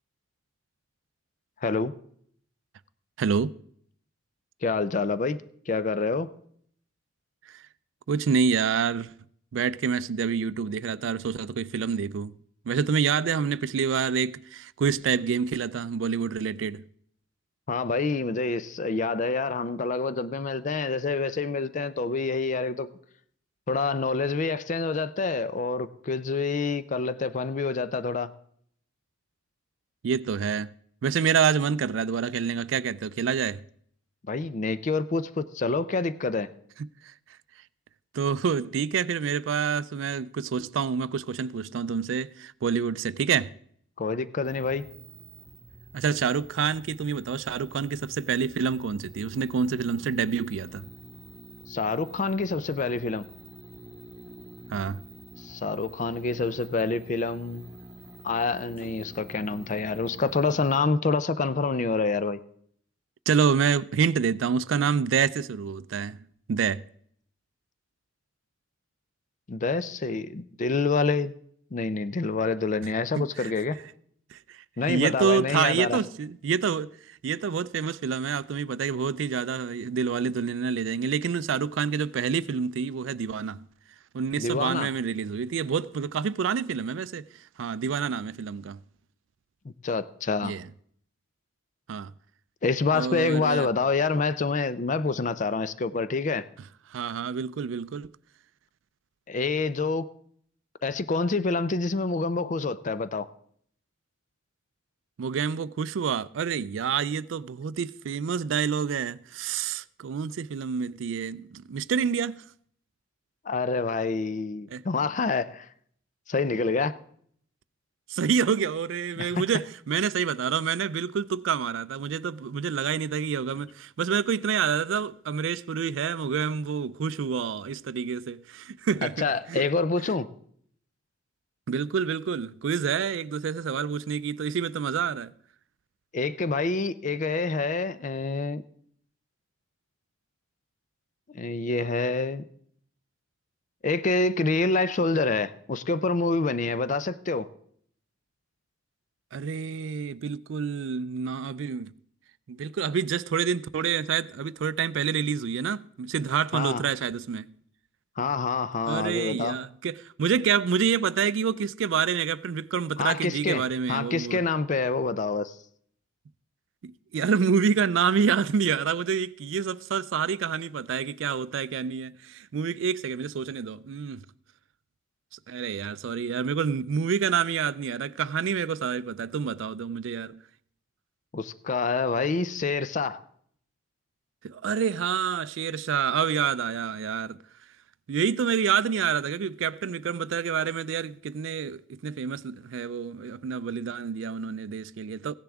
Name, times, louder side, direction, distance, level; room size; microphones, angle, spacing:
voice 1, 1.6-1.9 4.6-6.3 17.7-22.9 23.7-28.3 34.2-36.5 44.0-44.9 51.7-53.3 55.4-57.6 58.2-62.4 69.5-71.3 71.7-73.8 74.8-76.0 84.4-84.9 89.6-90.5 92.6-96.5 99.3-100.1 100.8-103.3 113.5-115.7 116.3-117.0 119.2-119.4 129.0-130.3 136.1-138.6 141.3-142.4 143.8-147.5 156.5-156.8 158.2-159.6 163.0-163.6 163.9-165.6 181.3-183.2, left 4 dB, 40° left, 0.4 m, -27 dB
voice 2, 3.2-3.5 7.5-7.6 8.1-9.1 9.5-12.3 12.7-16.8 30.0-30.7 31.0-33.6 37.0-37.1 38.1-43.5 45.9-50.8 54.7-55.0 63.3-66.2 66.5-66.8 73.2-73.5 74.3-83.6 84.1-87.2 87.6-88.8 90.4-90.6 91.9-92.1 92.9-93.7 96.9-98.1 105.2-112.4 114.7-114.8 118.1-129.7 131.7-135.3 149.3-151.9 152.5-157.5 158.9-164.4 166.8-174.2 175.5-180.3 184.4-187.4 188.1-195.3, right 6 dB, 75° right, 0.4 m, -27 dB
sound 1, 44.4-60.8, right 1 dB, 10° right, 1.7 m, -48 dB
15.5 x 10.5 x 3.5 m
head